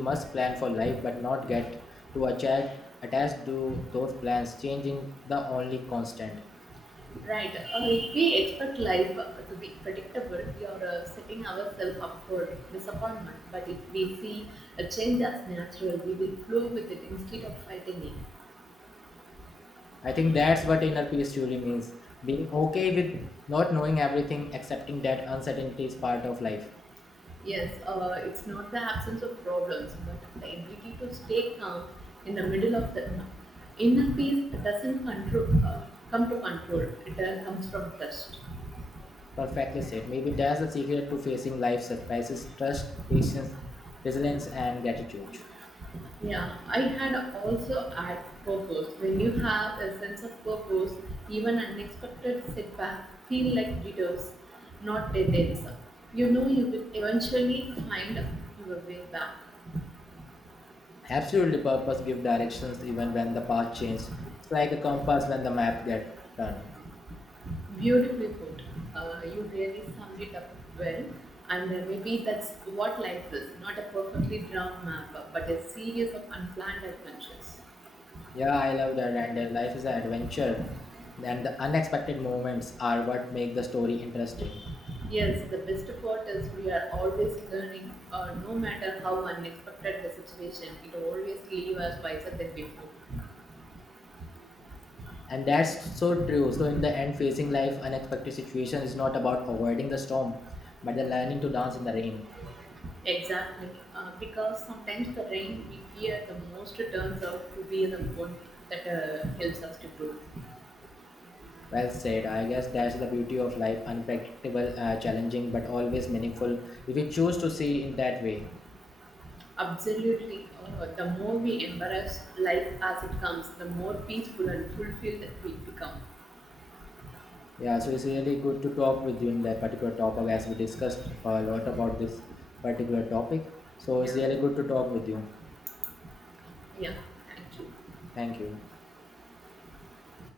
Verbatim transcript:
must plan for life but not get too attached attached to those plans, changing the only constant. Right. Uh, if we expect life uh, to be predictable, we are uh, setting ourselves up for disappointment. But if we see a change as natural, we will flow with it instead of fighting it. I think that's what inner peace truly means, being okay with not knowing everything, accepting that uncertainty is part of life. Yes, uh, it's not the absence of problems, but the ability to stay calm in the middle of the inner peace doesn't control, uh, come to control. It uh, comes from trust. Perfectly said. Maybe that's the secret to facing life surprises: trust, patience, resilience, and gratitude. Yeah, I had also add purpose. When you have a sense of purpose, even unexpected setbacks feel like detours, not dead ends. You know you will eventually find your way back. Absolutely, purpose give directions even when the path changes. It's like a compass when the map get turned. Beautifully put. Uh, you really summed it up well. And uh, maybe that's what life is, not a perfectly drawn map, but a series of unplanned adventures. Yeah, I love that. And uh, life is an adventure, and the unexpected moments are what make the story interesting. Yes, the best part is we are always learning, uh, no matter how unexpected the situation, it always leaves us wiser than before. And that's so true. So, in the end, facing life unexpected situation is not about avoiding the storm, but the learning to dance in the rain. Exactly, uh, because sometimes the rain we fear the most turns out to be the one that uh, helps us to grow. Well said. I guess that's the beauty of life: unpredictable, uh, challenging, but always meaningful. If we choose to see in that way. Absolutely, uh, the more we embrace life as it comes, the more peaceful and fulfilled we become. Yeah, so it's really good to talk with you in that particular topic as we discussed a lot about this particular topic. So it's Yeah, really good to talk with you. yeah, thank you. Thank you.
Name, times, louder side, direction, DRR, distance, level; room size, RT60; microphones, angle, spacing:
voice 1, 0.0-1.8 2.1-6.4 20.0-21.9 22.2-23.1 23.5-26.7 39.4-42.8 43.1-43.5 44.0-45.4 61.0-64.1 64.5-66.1 66.4-66.7 78.3-80.6 81.2-84.7 95.3-100.4 100.8-102.2 111.7-118.4 127.6-132.2 132.6-133.4 133.9-135.3 138.2-138.6, left 3 dB, 45° left, 4 dB, 0.5 m, -29 dB
voice 2, 7.3-9.1 9.9-11.0 11.3-11.9 12.3-12.5 13.0-13.2 13.7-14.4 14.8-16.8 17.1-18.1 27.5-29.8 30.4-30.6 31.0-31.8 32.3-33.2 33.8-35.8 36.1-36.9 37.2-38.1 43.1-43.3 46.2-48.2 48.5-50.1 50.5-50.9 51.3-51.8 52.2-52.4 52.8-52.9 53.3-53.7 54.0-54.2 54.8-55.5 56.1-56.7 56.9-58.2 58.7-59.3 67.7-68.3 69.0-69.7 70.8-71.1 71.5-72.4 72.7-75.0 75.5-76.7 85.1-87.8 88.1-89.5 89.8-90.0 90.4-90.5 90.9-92.5 93.1-93.2 96.5-96.7 103.1-103.4 104.0-104.1 104.4-104.5 104.9-105.0 105.3-105.6 106.0-106.2 106.5-106.6 106.9-107.4 107.7-108.3 108.9-109.5 110.0-110.1 119.6-120.2 120.6-122.0 122.4-122.9 123.2-125.2 134.0-134.1 136.8-136.9, right 2 dB, 30° right, 3 dB, 0.7 m, -30 dB
5.3 x 2.1 x 3.2 m, 0.73 s
cardioid pair, 90°, 0 cm